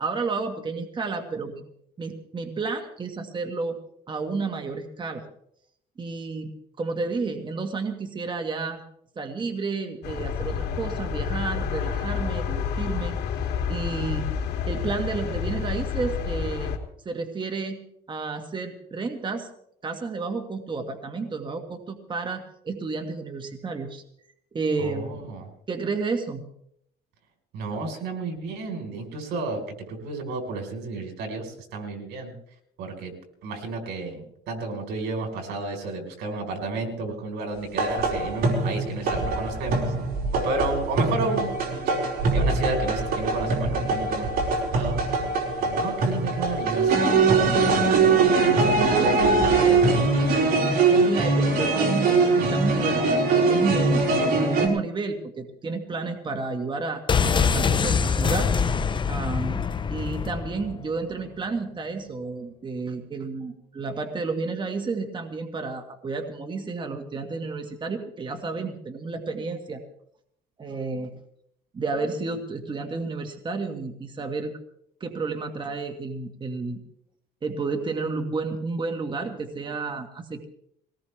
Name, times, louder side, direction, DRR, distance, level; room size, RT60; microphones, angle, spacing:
voice 1, 0.0-1.6 2.0-3.8 4.1-5.2 6.0-6.5 6.8-8.8 9.2-13.2 13.7-14.3 14.6-16.8 17.1-17.8 18.1-19.5 19.8-24.0 24.5-25.1 25.7-26.4 51.0-57.0 57.4-58.5 59.1-59.6 59.9-69.8 70.6-71.1 71.7-74.5 75.0-76.8 77.4-80.5, right 4 dB, 30° right, 5 dB, 1.8 m, -31 dB
sound 1, 10.0-16.8, left 7 dB, 75° left, 3.0 m, -29 dB
voice 2, 24.8-25.5 27.5-29.6 29.9-32.3 32.8-33.1 33.4-39.9 40.3-42.0 42.3-45.0 45.6-50.1, right 3 dB, 85° right, 4 dB, 4.3 m, -32 dB
sound 2, 37.8-54.7, right 3 dB, 65° right, 4.9 m, -22 dB
sound 3, 57.1-60.9 61.1-61.2, left 6 dB, 30° left, 0.8 m, -24 dB
21.5 x 18.5 x 3.4 m, 0.72 s
cardioid pair, 110°, 17 cm